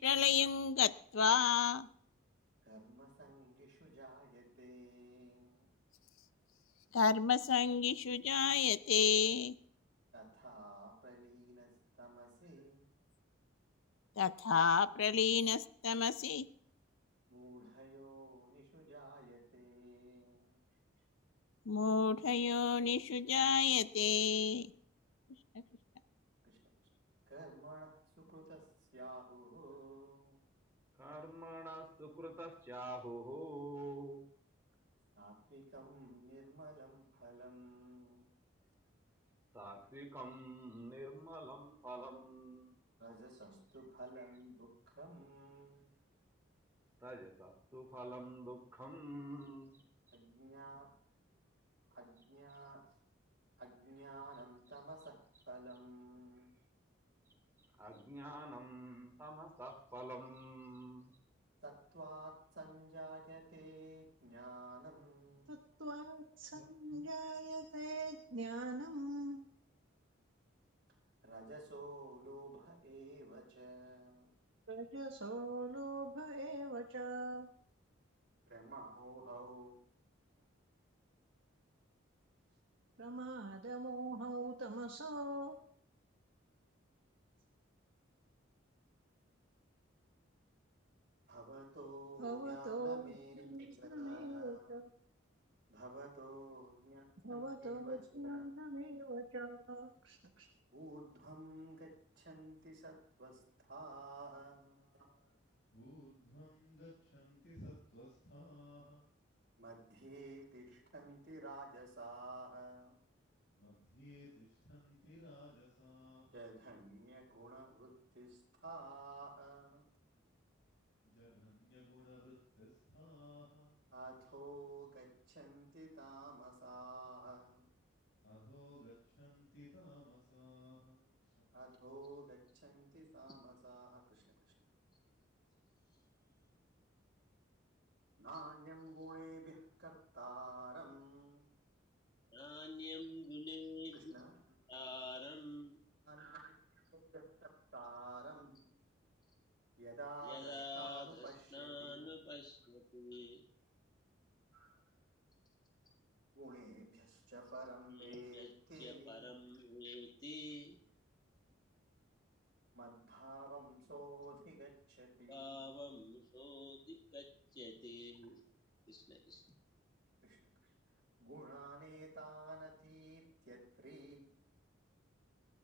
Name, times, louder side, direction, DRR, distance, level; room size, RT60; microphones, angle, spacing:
voice 1, 0.0-1.9 6.9-9.5 14.2-16.5 21.7-24.7, left 7 dB, 80° left, 15 dB, 0.5 m, -31 dB
voice 2, 2.6-5.7 10.1-11.7 12.0-12.9 17.3-20.6 26.4-26.6 27.3-28.6 28.9-30.4 35.2-38.3 43.0-45.9 50.1-50.9 51.9-52.8 53.6-55.2 55.5-56.5 61.6-65.5 71.2-74.3 78.5-79.7 91.3-94.8 95.7-98.5 100.7-105.1 109.6-113.0 116.3-119.9 123.9-127.7 131.5-134.3 138.2-141.5 143.9-144.6 146.1-146.5 146.9-148.7 149.8-152.1 154.5-154.8 156.3-159.3 162.7-165.7 170.2-170.4 171.2-174.2, right 2 dB, 55° right, -3 dB, 4.6 m, -53 dB
voice 3, 31.0-34.2 39.5-42.7 47.0-49.8 50.1-50.2 57.8-61.1, right 1 dB, 15° right, 2 dB, 2.7 m, -48 dB
voice 4, 65.5-69.4 74.7-77.5 83.0-85.6 92.2-94.9 97.2-100.5, right 2 dB, 70° right, 2 dB, 1.3 m, -43 dB
voice 5, 66.5-67.1 104.9-105.3 105.7-109.1 110.7-110.9 113.6-116.3 121.0-123.8 128.2-131.1, left 1 dB, 60° left, -6 dB, 6.0 m, -58 dB
voice 6, 142.3-144.1 144.7-145.8 150.2-153.4 158.0-160.8 165.3-168.4 168.9-169.4, left 2 dB, 20° left, 0 dB, 1.9 m, -49 dB
20.5 x 16.0 x 2.4 m, 0.62 s
head